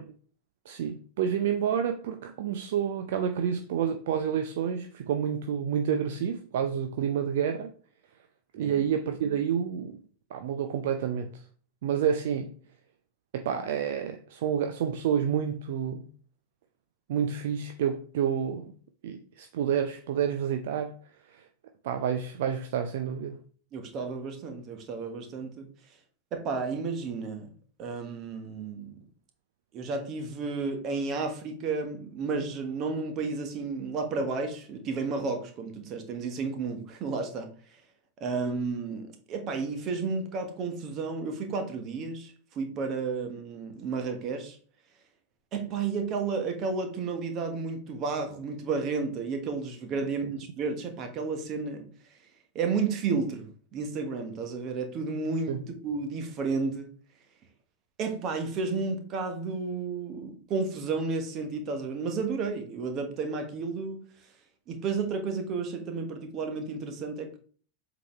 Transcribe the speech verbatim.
sim. Depois vim-me embora porque começou aquela crise pós- pós-eleições, que ficou muito, muito agressivo, quase o clima de guerra, e aí a partir daí o, pá, mudou completamente. Mas é assim, epá, é, são, lugar- são pessoas muito, muito fixe que eu, que eu e se puderes, puderes visitar, pá, vais, vais gostar sem dúvida. Eu gostava bastante, eu gostava bastante. Epá, imagina, hum, eu já estive em África, mas não num país assim lá para baixo. Eu estive em Marrocos, como tu disseste, temos isso em comum, lá está. Hum, epá, e fez-me um bocado de confusão. Eu fui quatro dias, fui para hum, Marrakech. Epá, e aquela, aquela tonalidade muito barro, muito barrenta, e aqueles gradientes verdes, epá, aquela cena é muito filtro de Instagram, estás a ver? É tudo muito Sim. diferente. Epá, e fez-me um bocado confusão nesse sentido, estás a ver? Mas adorei, eu adaptei-me àquilo. E depois outra coisa que eu achei também particularmente interessante é que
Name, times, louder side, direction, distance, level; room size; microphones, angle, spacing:
voice 1, 0.7-7.7 8.5-10.0 10.3-11.4 11.8-12.5 13.3-16.1 17.1-18.7 19.0-21.0 21.3-21.4 21.8-23.4 50.2-50.3 55.5-55.6, right 8 dB, 55° right, 0.5 m, -29 dB
voice 2, 23.7-25.7 26.3-27.5 27.8-29.0 29.7-37.5 38.2-44.6 45.5-51.9 52.5-55.6 55.8-57.0 58.0-64.1 64.7-67.4, right 4 dB, 35° right, 1.4 m, -32 dB
7.4 x 4.1 x 3.2 m
figure-of-eight pair, 90°, 0 cm